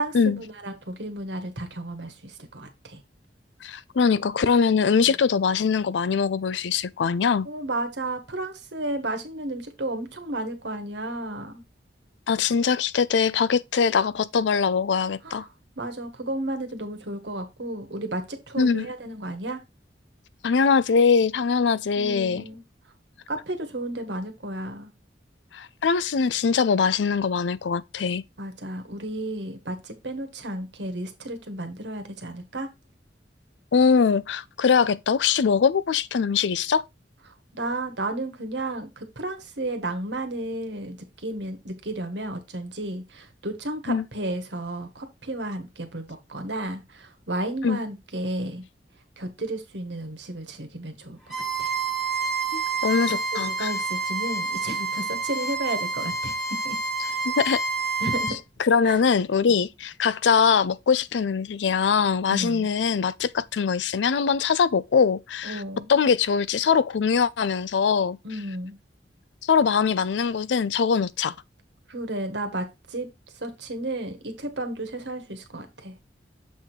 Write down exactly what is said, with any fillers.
프랑스 응. 문화랑 독일 문화를 다 경험할 수 있을 것 같아. 그러니까 그러면은 음식도 더 맛있는 거 많이 먹어볼 수 있을 거 아니야? 어, 맞아. 프랑스에 맛있는 음식도 엄청 많을 거 아니야. 나 진짜 기대돼. 바게트에다가 버터 발라 먹어야겠다. 맞아. 그것만 해도 너무 좋을 것 같고, 우리 맛집 투어도 응. 해야 되는 거 아니야? 당연하지, 당연하지. 음, 카페도 좋은 데 많을 거야. 프랑스는 진짜 뭐 맛있는 거 많을 것 같아. 맞아. 우리 맛집 빼놓지 않게 리스트를 좀 만들어야 되지 않을까? 오, 그래야겠다. 혹시 먹어보고 싶은 음식 있어? 나, 나는 그냥 그 프랑스의 낭만을 느끼면, 느끼려면 어쩐지 노천 응, 카페에서 커피와 함께 물 먹거나 와인과 응. 함께 곁들일 수 있는 음식을 즐기면 좋을 것 같아. 너무 거기 좋다. 뭐가 있을지는 이제부터 서치를 해봐야 될 것 같아. 그러면은 우리 각자 먹고 싶은 음식이랑 음, 맛있는 맛집 같은 거 있으면 한번 찾아보고 어, 어떤 게 좋을지 서로 공유하면서 음. 서로 마음이 맞는 곳은 적어 놓자. 그래, 나 맛집 서치는 이틀 밤도 새서 할 수 있을 것 같아.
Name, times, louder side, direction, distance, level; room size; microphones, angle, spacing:
voice 1, 0.0-3.0 7.4-11.6 15.2-15.5 15.8-19.6 21.9-22.6 23.3-24.9 28.4-32.7 37.5-48.6 49.2-51.7 53.1-56.8 58.0-58.4 58.8-59.0 59.5-59.6 62.3-62.7 65.4-65.9 68.2-68.8 71.9-73.1 73.3-75.9, right 1 dB, 75° right, 1.5 m, -33 dB
voice 2, 3.6-7.5 12.3-15.4 18.6-18.9 20.4-22.4 25.5-28.2 33.7-36.8 43.9-44.0 47.6-47.8 52.5-53.7 57.2-57.6 58.6-65.6 65.9-68.2 69.4-71.3, left 6 dB, 85° left, 0.4 m, -22 dB
Bowed string instrument, 51.3-58.3, right 4 dB, ahead, 1.7 m, -28 dB
7.2 x 3.7 x 4.4 m
head